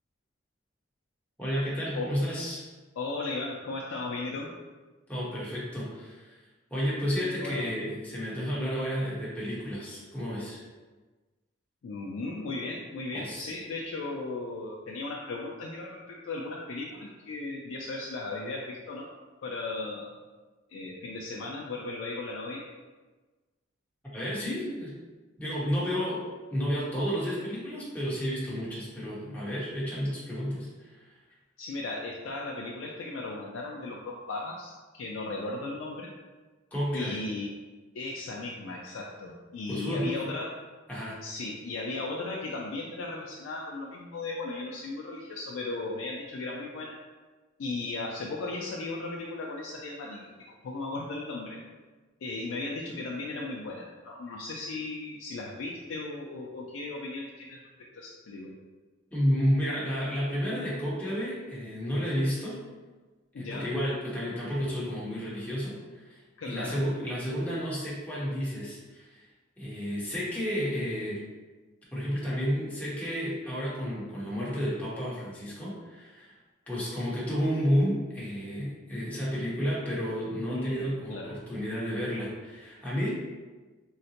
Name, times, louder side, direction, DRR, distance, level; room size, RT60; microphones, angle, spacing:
voice 1, 1.4-2.6 5.1-6.4 6.7-10.6 13.1-13.4 24.1-24.9 25.4-26.2 26.5-31.0 36.7-37.2 39.7-40.1 40.9-41.2 59.1-62.6 63.4-69.1 69.6-71.2 71.9-76.3 76.7-83.1, equal, 10° left, -8 dB, 0.9 m, -31 dB
voice 2, 3.0-4.5 7.4-7.7 11.8-19.1 19.4-20.1 20.7-22.7 31.6-36.1 36.9-37.5 37.9-40.5 41.2-47.0 47.6-51.6 52.2-58.6 63.3-63.7 66.4-66.8 80.5-81.3, left 3 dB, 85° left, -3 dB, 0.4 m, -36 dB
3.8 x 2.1 x 2.8 m, 1.3 s
head